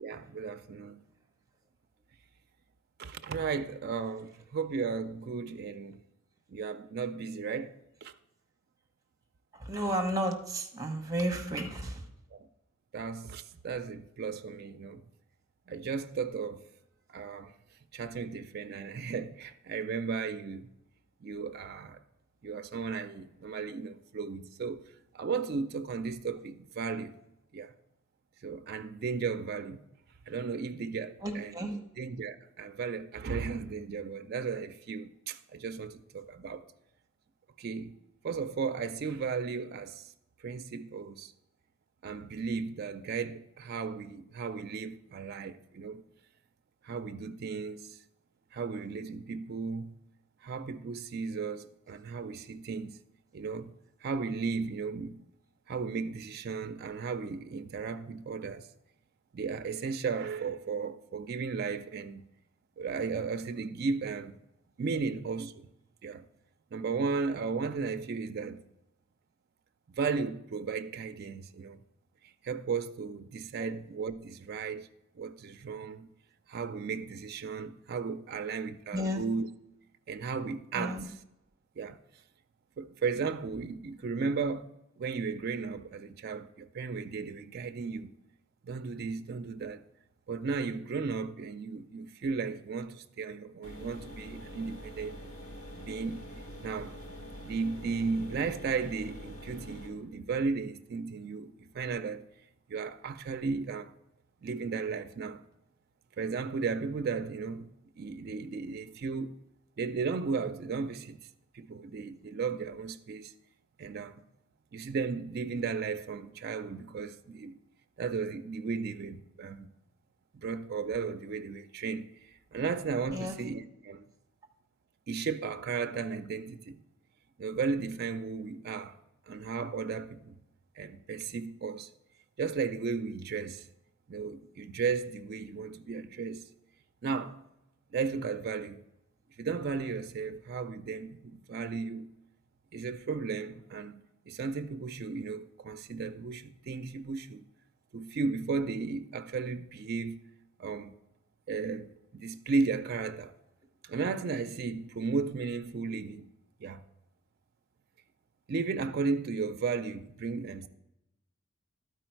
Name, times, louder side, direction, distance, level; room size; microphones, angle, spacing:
voice 1, 0.0-1.1 3.0-6.0 6.5-7.7 8.0-8.1 12.3-12.5 12.9-15.1 15.7-16.7 17.1-17.5 17.9-20.7 21.2-22.0 22.4-24.8 25.1-27.2 27.5-27.7 28.4-29.8 30.3-31.6 32.0-36.6 37.6-38.0 38.2-40.1 40.4-41.3 42.0-46.0 46.8-48.0 48.5-49.9 50.4-53.0 53.3-53.7 54.0-55.2 55.7-58.7 59.3-62.2 62.8-64.4 64.8-65.7 66.0-66.3 66.7-68.6 70.0-71.8 72.4-74.9 75.2-76.1 76.5-79.5 80.1-81.0 81.8-82.0 82.8-84.7 85.0-88.1 88.6-89.8 90.3-95.2 95.8-96.2 96.6-97.0 97.4-102.2 102.7-103.9 104.4-105.5 106.2-107.7 108.0-109.3 109.8-111.2 111.5-113.3 113.8-114.3 114.7-117.6 118.0-119.7 120.3-124.1 125.1-126.8 127.4-129.0 129.3-130.4 130.8-131.9 132.4-133.7 134.1-136.5 137.0-137.4 137.9-138.8 139.4-142.1 142.7-147.5 147.9-150.2 150.6-151.0 151.5-153.3 153.8-156.3 156.6-156.8 158.5-160.7, right 5 dB, 50° right, 0.4 m, -35 dB
voice 2, 9.5-12.1 31.2-31.8 64.9-65.0 78.9-79.2 80.7-81.1 123.1-123.4, equal, 15° right, 0.9 m, -33 dB
sound 1, 93.6-99.9, equal, 80° left, 1.8 m, -45 dB
11.5 x 4.6 x 4.5 m
head